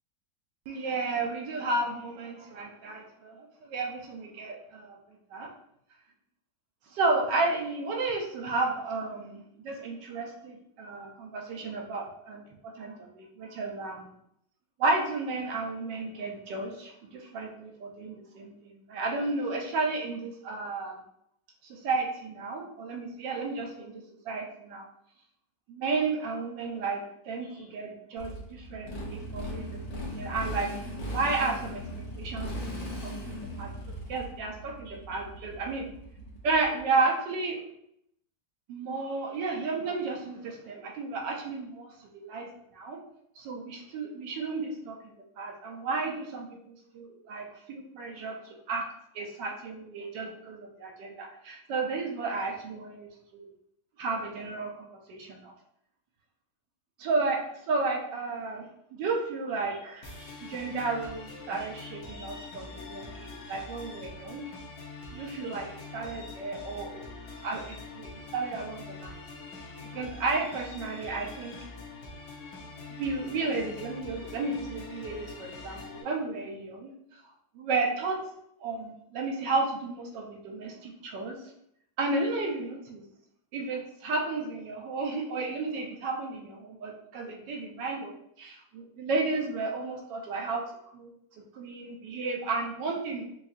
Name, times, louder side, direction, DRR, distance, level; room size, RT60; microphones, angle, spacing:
voice 1, 0.7-5.0 5.3-5.5 7.0-14.1 14.8-18.5 18.9-21.0 21.6-24.9 25.7-30.7 31.0-31.8 32.2-32.7 33.0-33.7 34.1-35.9 36.4-37.6 38.7-43.0 43.4-47.5 47.9-48.9 49.1-53.5 54.0-55.5 57.0-57.4 57.7-58.6 58.9-64.4 65.1-67.0 67.4-69.2 69.9-71.6 72.9-77.2 77.5-78.2 78.6-81.4 82.0-83.0 83.5-91.1 91.5-93.2, right 3 dB, 80° right, 1 dB, 1.3 m, -33 dB
Motorcycle, 28.2-36.8, equal, 85° left, 1.8 m, -38 dB
sound 1, 60.0-76.0, left 3 dB, 60° left, 1.2 m, -44 dB
4.8 x 2.3 x 2.6 m, 0.73 s
omnidirectional pair, 2.0 m